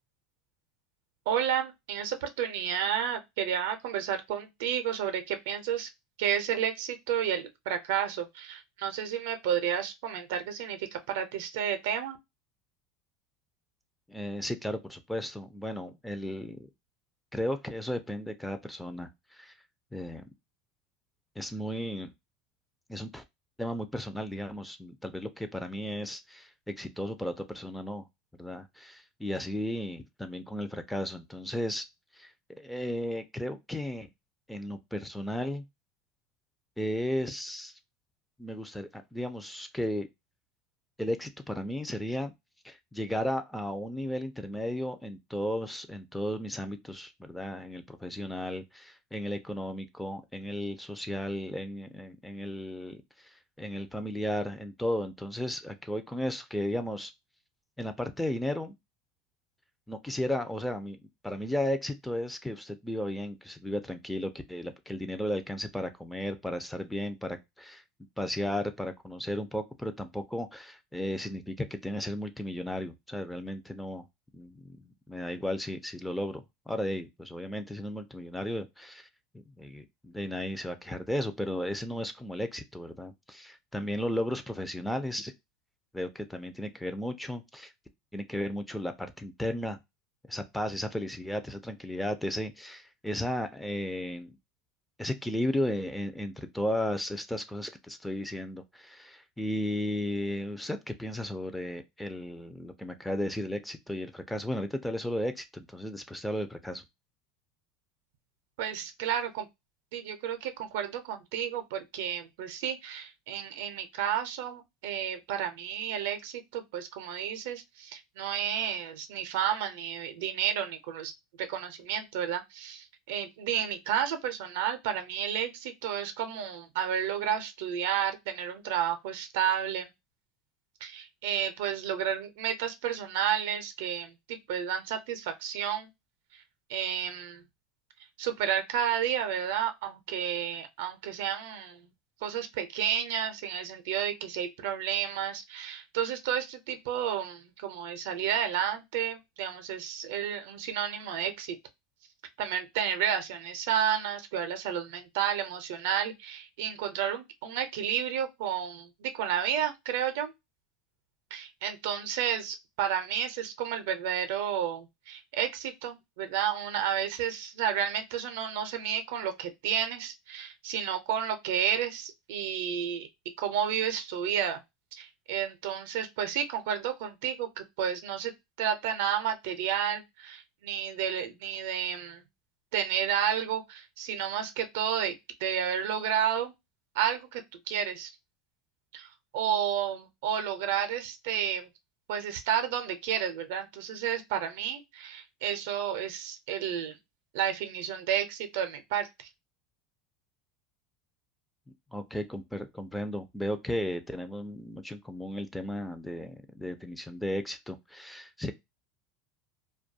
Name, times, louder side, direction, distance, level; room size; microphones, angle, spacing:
voice 1, 1.3-5.9 6.2-12.2 108.6-109.5 109.9-121.1 121.4-129.9 130.8-135.9 136.7-137.4 138.2-141.9 142.2-151.6 152.4-160.3 161.3-173.1 173.4-174.6 174.9-178.3 178.6-182.2 182.7-185.1 185.4-186.5 187.0-187.4 187.7-188.1 188.9-189.1 189.3-191.7 192.1-197.0 197.3-199.3, right 9 dB, 75° right, 0.5 m, -31 dB
voice 2, 14.1-16.7 17.3-19.5 19.9-20.2 21.4-22.1 22.9-23.2 23.6-28.1 28.4-31.8 32.2-34.1 34.5-35.6 36.8-37.7 38.4-40.1 41.0-42.3 42.6-57.1 57.8-58.8 59.9-67.8 68.2-74.0 74.3-79.1 79.6-85.3 85.9-87.7 88.1-89.8 90.3-94.3 95.0-106.8 201.9-208.5, left 1 dB, 5° left, 0.4 m, -34 dB
2.2 x 2.2 x 2.6 m
supercardioid pair, 105°, 0 cm